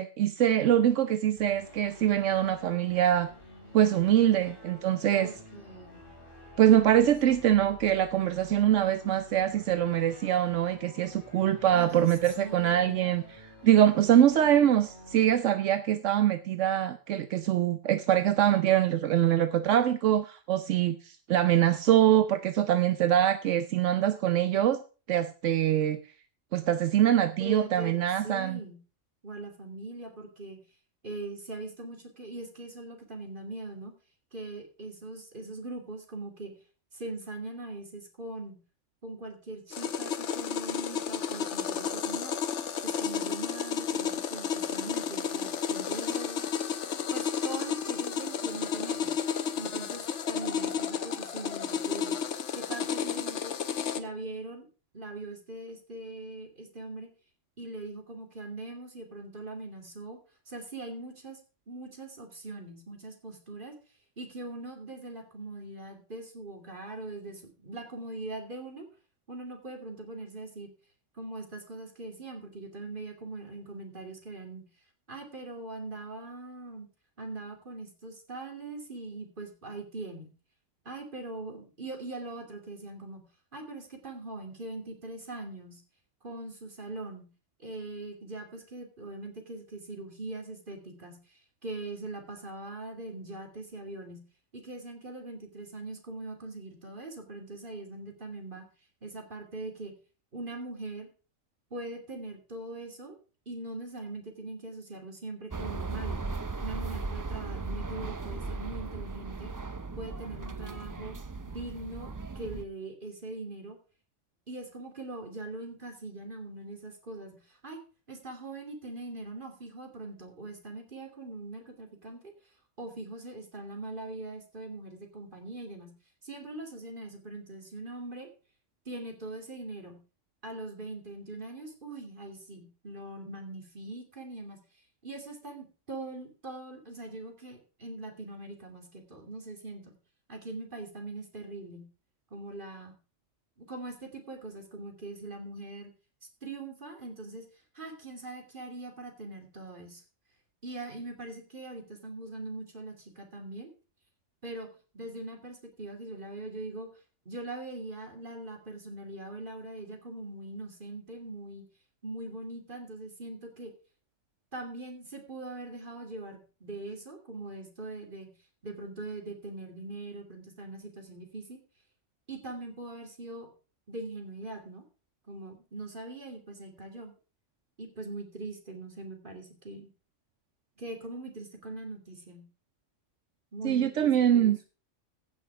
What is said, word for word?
y sé, lo único que sí sé es que sí venía de una familia pues humilde, entonces pues me parece triste, ¿no? Que la conversación una vez más sea si se lo merecía o no y que si es su culpa por meterse con alguien. Digo, o sea, no sabemos si ella sabía que estaba metida, que, que su expareja estaba metida en el, en el narcotráfico o si la amenazó, porque eso también se da, que si no andas con ellos, te, te, pues te asesinan a ti o te amenazan. Sí, o a la familia, porque eh, se ha visto mucho que, y es que eso es lo que también da miedo, ¿no? Que esos, esos grupos como que se ensañan a veces con, con cualquier chica, así como bonita o con la que se quieren dar, pues como yo me dan de pronto con la familia, o sea, entre ellos, pues todo lo que ellos ven tiene peligro. Entonces, también está la posición de lo que te digo, qué tal que de pronto la vieron, la vio este, este, este hombre y le dijo como que andemos y de pronto la amenazó. O sea, sí, hay muchas, muchas opciones, muchas posturas y que uno desde la comodidad de su hogar o desde su- la comodidad de uno, uno no puede de pronto ponerse a decir como estas cosas que decían, porque yo también veía como en, en comentarios que habían, ay, pero andaba, andaba con estos tales y pues ahí tiene. Ay, pero, y, y a lo otro que decían como, ay, pero es que tan joven, que veintitrés años, con su salón, eh, ya pues que obviamente que, que cirugías estéticas, que se la pasaba de yates y aviones, y que decían que a los veintitrés años cómo iba a conseguir todo eso, pero entonces ahí es donde también va esa parte de que una mujer puede tener todo eso y no necesariamente tienen que asociarlo siempre con lo malo. Una mujer puede trabajar muy duro, puede ser muy inteligente, puede tener un trabajo digno que le dé ese dinero y es como que lo, ya lo encasillan a uno en esas cosas. Ay, está joven y tiene dinero. No, fijo de pronto, o está metida con un narcotraficante, o fijo se, está en la mala vida esto de mujeres de compañía y demás. Siempre lo asocian a eso, pero entonces si un hombre tiene todo ese dinero a los veinte veintiún años, uy, ahí sí, lo magnifican y demás. Y eso está en todo, el- todo, o sea, yo digo que en Latinoamérica más que todo, no sé, siento. Aquí en mi país también es terrible, como la, como este tipo de cosas, como que si la mujer triunfa, entonces, ah, quién sabe qué haría para tener todo eso. Y, a- y me parece que ahorita están juzgando mucho a la chica también, pero desde una perspectiva que yo la veo, yo digo, yo la veía, la, la personalidad o el aura de ella como muy inocente, muy, muy bonita, entonces siento que también se pudo haber dejado llevar de eso, como de esto de, de, de pronto de, de tener dinero, de pronto estar en una situación difícil, y también pudo haber sido de ingenuidad, ¿no? Como no sabía y pues ahí cayó. Y pues muy triste, no sé, me parece que quedé como muy triste con la noticia. Muy, Sí, muy yo triste con también, eso.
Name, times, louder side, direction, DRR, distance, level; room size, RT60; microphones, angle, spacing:
voice 1, 0.0-3.3 3.7-5.3 6.6-13.2 13.6-24.8 25.1-26.0 26.5-28.6 183.6-184.6, right 11 dB, 80° right, 11 dB, 1.0 m, -24 dB
sound 1, 1.4-15.3, left 1 dB, 45° left, 3.5 m, -50 dB
voice 2, 5.1-6.0 11.7-13.1 27.4-28.8 29.2-30.6 31.0-33.9 34.3-36.5 36.9-38.6 39.0-42.4 42.8-46.5 47.1-49.1 49.5-52.2 52.5-53.5 53.9-54.7 54.9-57.1 57.6-60.2 60.5-61.4 61.7-63.7 64.2-68.9 69.3-70.7 71.1-74.6 75.1-76.9 77.2-80.3 80.8-83.2 83.5-85.8 86.2-87.3 87.6-94.2 94.5-98.7 99.0-99.9 100.3-101.1 101.7-103.2 103.5-106.3 106.6-109.5 110.0-111.2 111.5-113.8 114.5-117.8 118.1-122.3 122.8-125.9 126.2-128.3 128.9-130.0 130.4-134.6 135.0-139.9 140.3-141.9 142.3-142.9 143.6-145.9 146.4-147.4 147.7-150.0 150.6-153.7 154.4-154.7 154.9-156.9 157.2-161.6 162.0-163.7 164.5-168.3 168.6-171.6 172.3-173.5 173.9-174.8 175.3-177.1 177.8-179.9 180.8-182.4 183.5-184.6, right 2 dB, 45° right, 3 dB, 3.0 m, -41 dB
sound 2, 39.7-54.0, left 7 dB, 70° left, 1.2 m, -32 dB
sound 3, 105.5-112.6, right 3 dB, 25° right, 0.4 m, -37 dB
16.0 x 6.3 x 4.9 m, 0.35 s
omnidirectional pair, 1.2 m